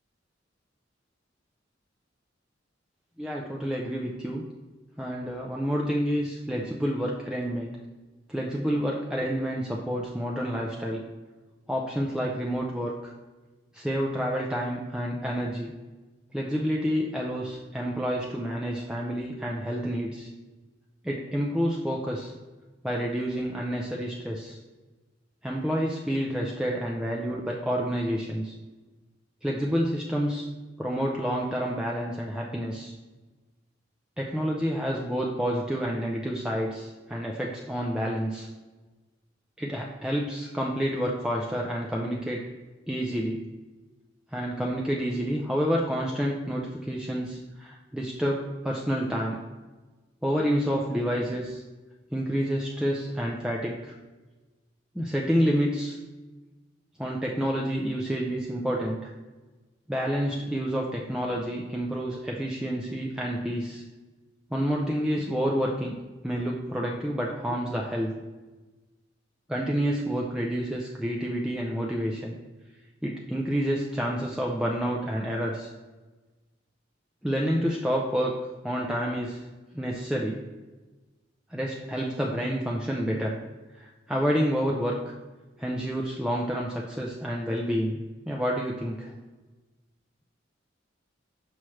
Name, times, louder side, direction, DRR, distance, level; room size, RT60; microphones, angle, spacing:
voice 1, 3.2-4.4 5.0-7.8 8.3-11.0 11.7-13.1 13.7-15.7 16.3-20.3 21.0-22.3 22.8-24.6 25.4-28.6 29.4-30.5 30.8-32.9 34.2-38.5 39.6-42.4 42.9-43.5 44.3-49.4 50.2-51.6 52.1-53.9 54.9-56.0 57.0-59.1 59.9-63.8 64.5-66.0 66.2-68.1 69.5-72.4 73.0-75.7 77.2-78.4 78.6-79.4 79.7-80.4 81.5-83.3 83.7-85.1 85.6-88.0 88.3-89.1, equal, 5° right, -2 dB, 0.4 m, -29 dB
6.1 x 5.7 x 3.2 m, 1.2 s
head